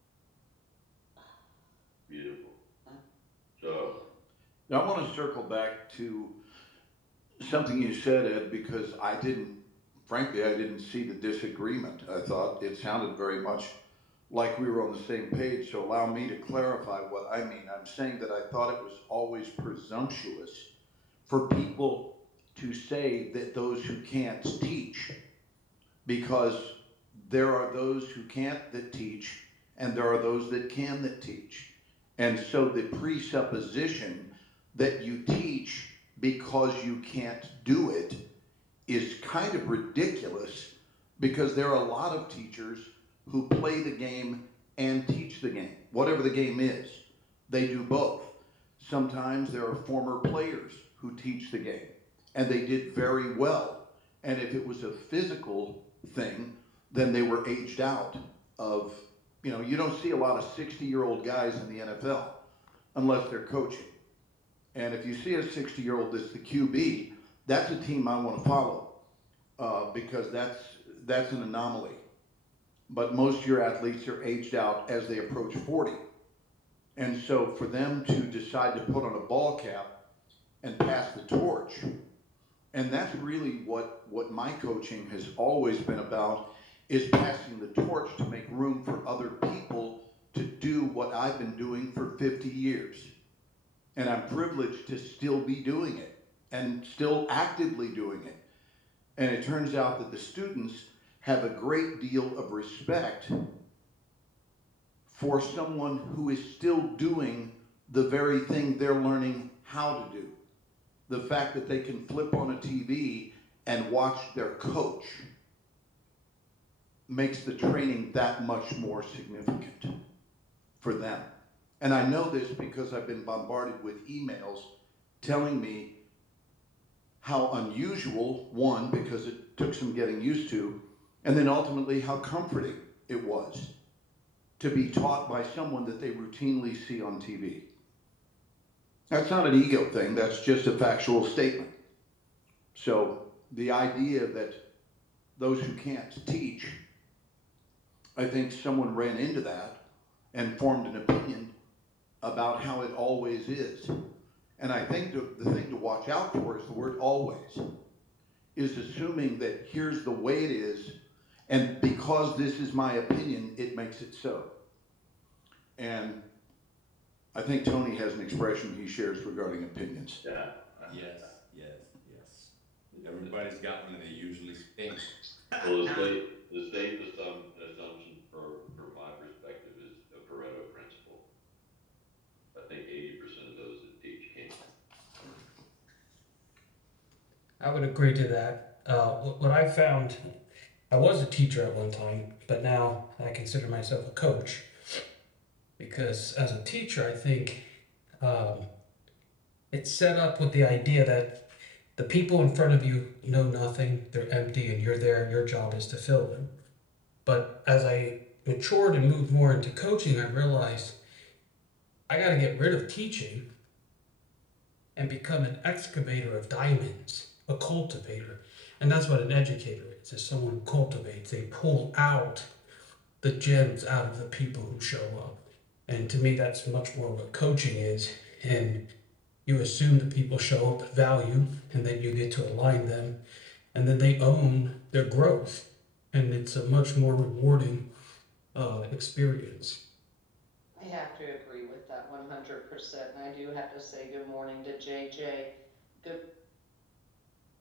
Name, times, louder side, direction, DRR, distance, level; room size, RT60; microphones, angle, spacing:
voice 1, 3.6-3.9 170.2-170.5 170.8-170.9 172.9-173.3 175.6-176.2 176.5-181.1 182.5-184.5, left 1 dB, 55° right, -5 dB, 1.7 m, -38 dB
voice 2, 4.7-6.6 7.4-9.5 10.1-13.7 14.3-20.6 21.3-22.0 22.6-25.1 26.1-26.7 27.2-29.3 29.8-31.6 32.2-34.3 34.7-35.8 36.2-37.3 37.6-38.0 38.9-40.7 41.2-42.9 43.3-44.4 44.8-47.0 47.5-48.1 48.8-51.8 52.3-53.7 54.2-55.7 56.1-56.5 56.9-58.3 58.6-59.0 59.4-62.3 62.9-63.9 64.7-67.0 67.5-68.8 69.6-71.9 72.9-76.0 77.0-79.8 80.6-81.9 82.7-89.9 90.3-93.1 94.0-96.1 96.5-98.3 99.2-100.8 101.2-103.5 105.1-107.5 107.9-110.3 111.1-113.2 113.7-115.3 117.1-119.9 120.8-121.2 121.8-124.6 125.2-125.8 127.2-130.7 131.2-132.8 133.1-133.7 134.6-137.6 139.1-141.7 142.8-143.1 143.5-144.5 145.4-146.8 148.2-149.7 150.3-151.5 152.2-154.0 154.6-157.7 158.6-160.9 161.5-164.4 165.8-166.2 167.3-170.2 175.0-175.1 185.1-185.4, left 1 dB, 5° left, -1 dB, 0.4 m, -31 dB
voice 3, 74.8-75.5 170.9-172.5 173.0-175.1 175.5-176.1, right 2 dB, 85° right, 0 dB, 0.9 m, -42 dB
voice 4, 187.6-188.5 188.9-190.3 190.9-195.0 195.8-197.8 198.2-198.6 199.7-201.2 201.6-206.5 207.3-208.1 208.5-211.3 212.1-213.4 215.0-222.9 223.2-225.3 225.9-228.8 229.5-235.6 236.1-238.2 238.5-239.8, left 4 dB, 90° left, 6 dB, 0.5 m, -27 dB
voice 5, 240.7-245.4 246.0-246.2, equal, 30° right, -3 dB, 1.1 m, -41 dB
5.2 x 3.0 x 2.7 m, 0.69 s
head